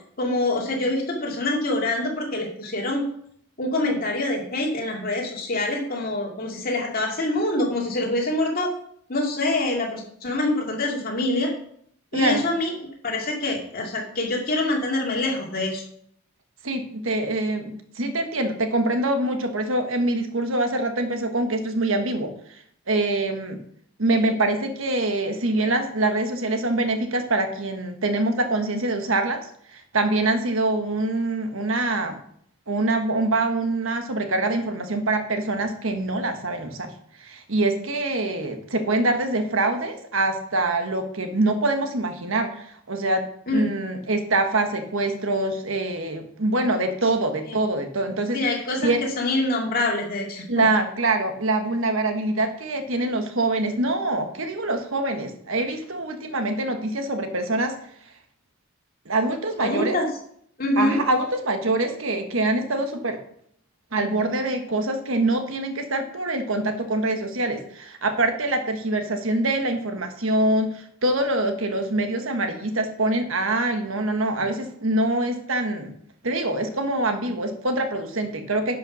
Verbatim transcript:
Como, o sea, yo he visto personas llorando porque les pusieron un comentario de hate en las redes sociales, como, como si se les acabase el mundo, como si se les hubiese muerto, no sé, la persona más importante de su familia. Y Claro. eso a mí me parece que, o sea, que yo quiero mantenerme lejos de eso. Sí, te, eh, sí te entiendo, te comprendo mucho, por eso en mi discurso hace rato empezó con que esto es muy ambiguo. Eh, me, me parece que si bien las, las redes sociales son benéficas para quien tenemos la conciencia de usarlas, también han sido un- una, una bomba, una sobrecarga de información para personas que no las saben usar. Y es que se pueden dar desde fraudes hasta lo que no podemos imaginar. O sea, Mm, mm, estafas, secuestros, eh, bueno, de todo, de sí, todo, de todo. Entonces, sí, hay cosas que bien, son innombrables, de hecho. la, claro, la vulnerabilidad que tienen los jóvenes. No, ¿qué digo los jóvenes? He visto últimamente noticias sobre personas, adultos mayores, Adultas. Ujú. ajá, adultos mayores que, que han estado súper al borde de cosas que no tienen que estar por el contacto con redes sociales. Aparte, la tergiversación de la información, todo lo que los medios amarillistas ponen, ay, no, no, no, a veces no es tan, te digo, es como ambiguo, es contraproducente. Creo que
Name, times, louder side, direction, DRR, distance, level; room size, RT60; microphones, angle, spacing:
voice 1, 0.2-3.0 3.6-8.7 9.1-11.5 12.1-12.7 13.0-15.8 43.5-43.7 47.5-47.6 48.3-48.9 49.2-50.6 59.6-60.1 60.6-61.0, left 2 dB, 40° left, 0 dB, 2.5 m, -25 dB
voice 2, 12.1-12.4 16.6-22.3 22.9-23.6 24.0-29.4 29.7-32.2 32.7-36.9 37.2-48.4 48.8-49.0 50.5-57.8 59.0-60.0 60.8-63.2 63.9-75.9 76.2-78.8, right 2 dB, 70° right, 6 dB, 1.4 m, -24 dB
10.5 x 5.7 x 6.2 m, 0.66 s
head